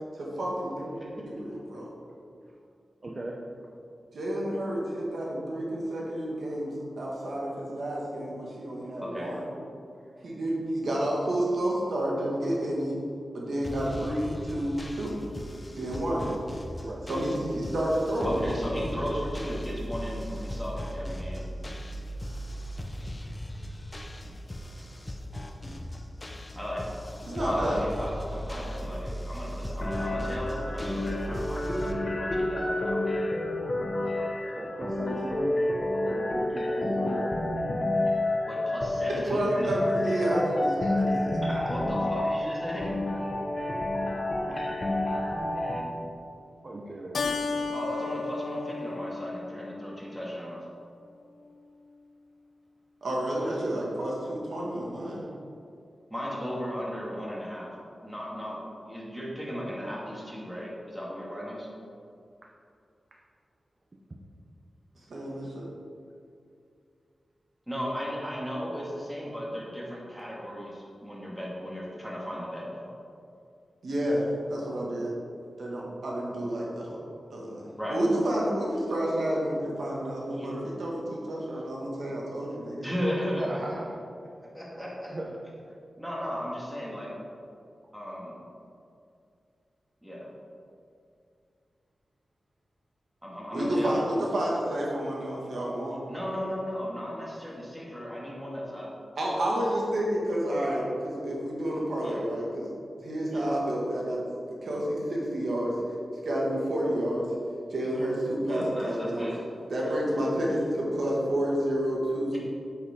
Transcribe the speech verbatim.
to fucking three, bro. Okay. Jalen Hurts hit that in three consecutive games outside of his last game, which he only had okay. one. He did. He got off to a slow start, didn't get any, but then got three, two, two. He didn't want it. Right. So he, he started throwing. Okay, so he throws for two and gets one in when he saw it every game. I like it. It's not bad. Mine's over under one and a half. Not, not. You're picking like an at least two, right? Is that what your line is? No, I I know it's the same, but they're different categories when you're bet when you're trying to find the bet though. Yeah, that's what I did. They don't. I didn't do like the other. Right. But we can find. We can start that. We can find another one. But if you throw for two touchdowns, I'm gonna say I told you, nigga. No, no, I'm just saying, like, um, yeah. I'm, I'm, we, I'm can find, we can find a safer one though if y'all want. No, no, no, no, not necessarily safer. I need one that's up. I, I was just thinking because, all right, because if we're doing a parlay, right, because here's how I built that. I got Kelsey sixty yards, Scotty forty yards, Jalen Hurts two passes. That's nice, that's nice. That brings my tickets to plus four zero two.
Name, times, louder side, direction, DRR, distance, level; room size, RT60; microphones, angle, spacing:
voice 1, 0.1-1.9 4.1-9.5 10.2-13.0 13.3-15.2 15.8-16.3 17.1-18.6 27.2-27.8 39.1-41.4 53.0-55.2 65.1-65.6 73.8-75.1 75.6-76.9 77.3-77.6 77.9-82.9 93.5-96.0 99.2-102.7 103.0-104.2 104.6-105.7 106.2-107.3 107.7-109.3 109.7-112.4, right 1 dB, 75° right, -4 dB, 1.9 m, -30 dB
voice 2, 3.0-3.4 16.8-17.1 34.6-35.6 36.1-37.3 40.8-41.0 41.4-41.7 42.7-42.9 44.5-44.8 46.6-47.8 83.3-84.0 85.0-85.4, right 1 dB, 40° right, -1 dB, 0.8 m, -38 dB
voice 3, 9.0-9.3 18.2-21.4 26.6-26.8 27.4-33.0 38.5-39.7 41.7-42.9 47.7-50.6 53.4-53.5 56.1-57.7 58.0-61.7 67.7-72.9 77.8-78.0 80.3-80.5 82.8-83.4 84.5-85.1 86.0-87.1 87.9-88.3 90.0-90.3 93.2-94.0 96.1-98.9 102.0-102.2 108.5-109.4, equal, 5° right, -5 dB, 2.1 m, -35 dB
sound 1, 13.6-31.9, equal, 25° left, 0.7 m, -38 dB
sound 2, 29.8-45.8, left 1 dB, 40° left, 1.1 m, -29 dB
Keyboard (musical), 47.1-50.0, left 4 dB, 90° left, 0.5 m, -33 dB
8.5 x 7.1 x 3.7 m, 2.4 s
wide cardioid pair, 95°, 0 cm